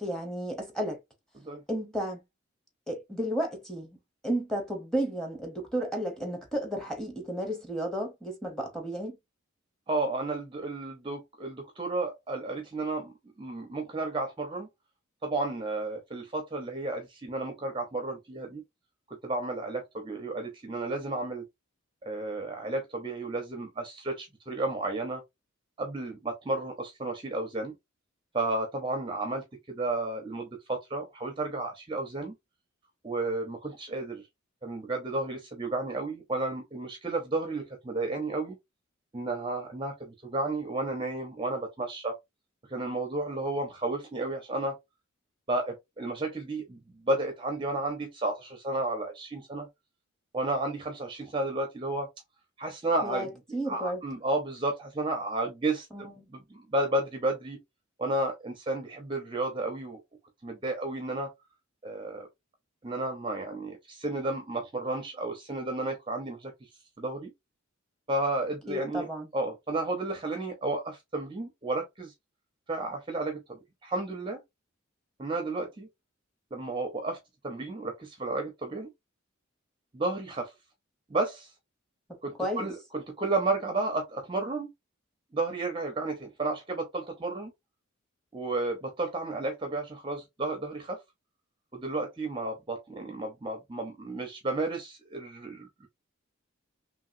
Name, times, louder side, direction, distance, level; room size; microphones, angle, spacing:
voice 1, 0.0-1.0 1.7-2.2 2.9-3.9 4.2-9.2 53.0-54.0 55.9-56.2 68.7-69.3 82.4-82.7, right 1 dB, 5° left, 0.9 m, -33 dB
voice 2, 9.9-13.1 13.4-14.7 15.2-18.6 19.2-21.4 22.0-25.2 25.8-27.7 28.3-32.3 33.0-34.2 34.6-38.6 39.1-42.2 42.7-44.8 45.5-46.8 47.0-49.7 50.3-52.1 52.6-53.3 53.7-57.6 58.0-60.0 60.4-61.3 61.8-62.3 62.8-66.5 67.0-67.3 68.1-69.1 69.3-72.1 72.7-74.4 75.2-75.9 76.5-77.2 77.4-78.9 79.9-80.5 81.1-81.5 82.2-84.7 85.3-87.5 88.3-91.0 91.7-95.9, right 2 dB, 25° right, 0.6 m, -32 dB
3.0 x 2.8 x 2.5 m
head